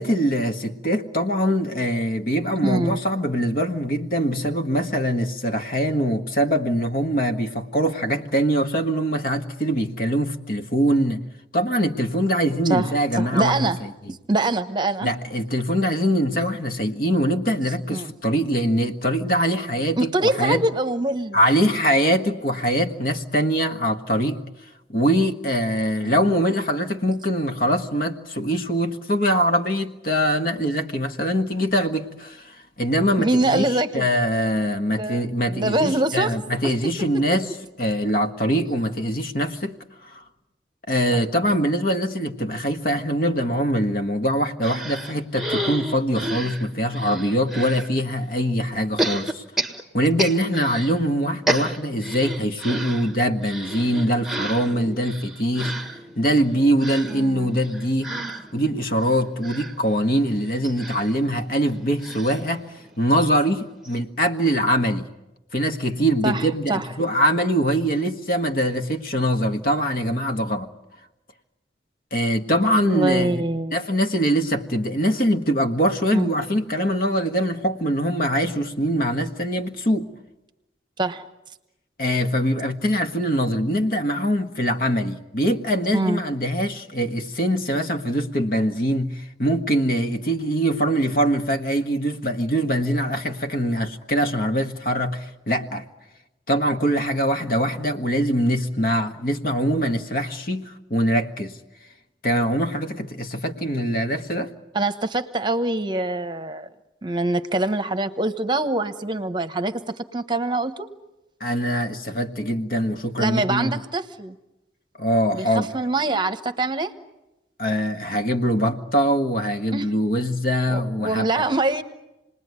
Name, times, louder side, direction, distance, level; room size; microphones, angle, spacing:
voice 1, 0.0-11.2 11.5-14.1 15.0-20.6 21.3-24.4 24.9-33.6 33.9-39.8 40.0-40.2 40.9-49.4 49.9-55.7 56.2-58.1 58.5-62.7 63.0-65.1 65.5-70.7 72.1-73.4 73.7-80.1 82.0-95.8 96.5-101.5 102.2-104.5 111.4-113.8 115.0-115.7 117.6-121.3, equal, 50° left, 1.6 m, -23 dB
voice 2, 2.6-3.0 12.6-13.8 14.1-15.1 17.9-18.1 20.0-21.4 26.0-26.2 33.2-34.1 35.0-36.3 36.6-36.9 57.1-57.6 66.2-66.9 72.8-73.8 76.1-76.3 81.0-81.2 85.9-86.2 104.7-106.7 107.0-110.9 113.2-114.4 115.3-116.9 119.7-119.9 120.7-121.8, right 2 dB, 25° right, 1.1 m, -24 dB
sound 1, 44.6-47.9 49.0-51.0 51.2-63.2 63.5-63.6 63.8-64.0, right 1 dB, ahead, 1.5 m, -31 dB
28.5 x 20.5 x 9.6 m
head